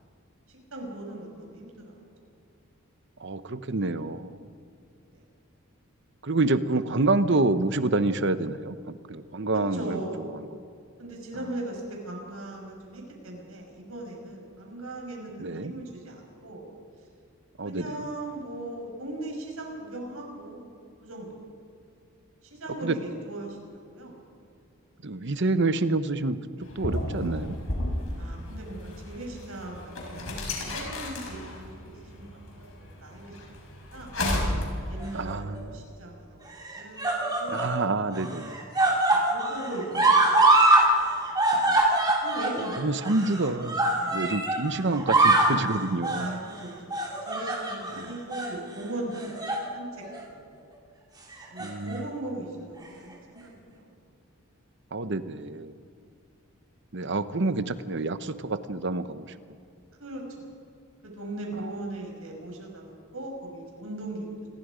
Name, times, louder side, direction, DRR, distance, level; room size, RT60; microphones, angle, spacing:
voice 1, 0.7-2.0 5.1-5.2 9.7-10.2 11.0-16.7 17.6-20.7 21.0-21.4 22.4-24.2 28.2-32.7 33.0-33.4 33.9-34.1 34.9-36.5 36.7-38.2 39.3-40.4 41.1-41.3 42.2-43.1 44.0-44.3 46.1-46.7 47.3-49.4 49.7-50.4 51.5-53.9 60.0-60.4 61.2-64.3, right 1 dB, 75° right, 1 dB, 6.0 m, -39 dB
voice 2, 3.2-4.4 6.2-10.0 10.3-10.6 15.4-15.7 17.6-18.1 22.8-23.0 25.0-26.4 26.8-27.6 35.1-35.9 37.5-38.6 41.5-41.8 42.8-43.8 44.1-46.3 48.0-48.1 51.6-52.1 54.9-55.8 56.9-59.3, right 2 dB, 55° right, 12 dB, 1.0 m, -28 dB
sound 1, 26.6-35.3, left 1 dB, 70° left, 5.9 m, -33 dB
sound 2, 35.0-35.6 36.5-37.8 38.1-40.9 41.1-44.6 44.9-45.6 46.0-46.3 46.9-47.9 48.3-48.5 49.2-49.7 50.0-50.2 51.3-52.0 52.9-53.0, right 2 dB, 20° right, 3.0 m, -23 dB
28.5 x 22.0 x 5.1 m, 2.5 s
head